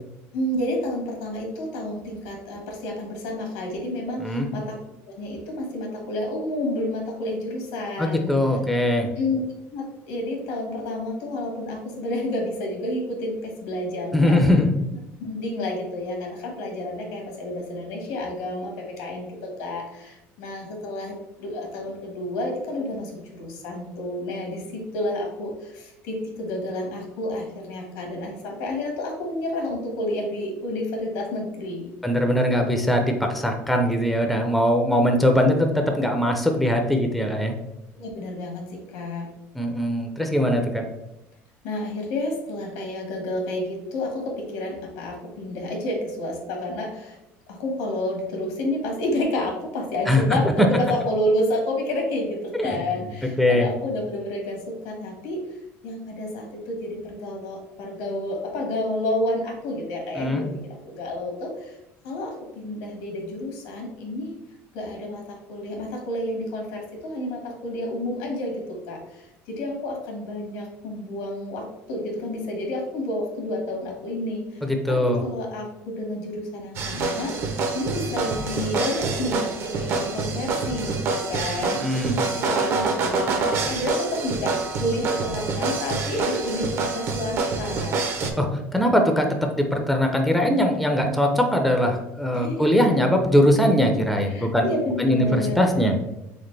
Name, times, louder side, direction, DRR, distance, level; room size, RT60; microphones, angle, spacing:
voice 1, 0.3-4.7 5.1-8.4 9.2-14.4 15.2-31.9 35.3-35.4 37.9-39.3 41.6-47.2 47.5-55.4 55.8-60.6 60.9-61.8 62.0-64.3 64.7-88.0 92.3-92.6 94.1-95.6, left 1 dB, 90° left, 1 dB, 1.5 m, -30 dB
voice 2, 8.0-9.1 14.1-14.7 32.0-37.5 39.5-40.9 50.0-50.7 52.6-52.8 53.4-53.7 60.2-60.4 74.6-75.2 81.8-82.1 88.4-88.5 88.7-89.3 89.6-94.7 95.0-96.0, left 1 dB, ahead, 3 dB, 0.5 m, -21 dB
sound 1, 76.7-88.3, right 4 dB, 45° right, 0.7 m, -26 dB
4.1 x 3.6 x 3.3 m, 0.90 s
cardioid pair, 140°, 6 cm